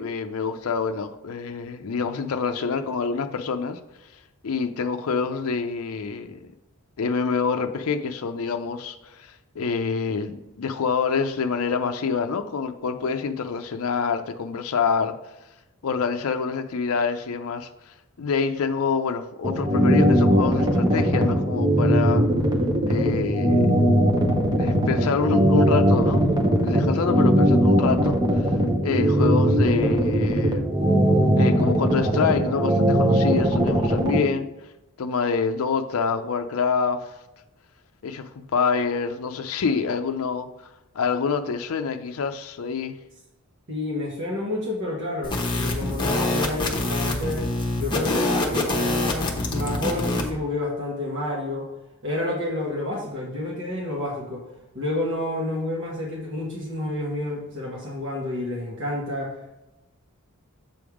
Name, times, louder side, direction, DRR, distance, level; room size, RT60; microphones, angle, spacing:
voice 1, 0.0-3.8 4.4-6.5 7.0-15.1 15.8-22.3 22.9-23.7 24.6-28.2 28.8-30.7 31.4-34.5 35.0-37.1 38.0-40.5 40.9-43.0, left 5 dB, 70° left, 6 dB, 0.5 m, -26 dB
sound 1, 19.4-34.2, right 1 dB, 20° right, 0.8 m, -19 dB
voice 2, 43.7-47.5 47.8-51.7 52.0-54.4 54.7-59.5, left 1 dB, 60° right, -4 dB, 1.6 m, -29 dB
sound 2, 45.2-50.3, left 2 dB, 20° left, 1.0 m, -25 dB
7.6 x 3.5 x 4.8 m, 0.98 s
head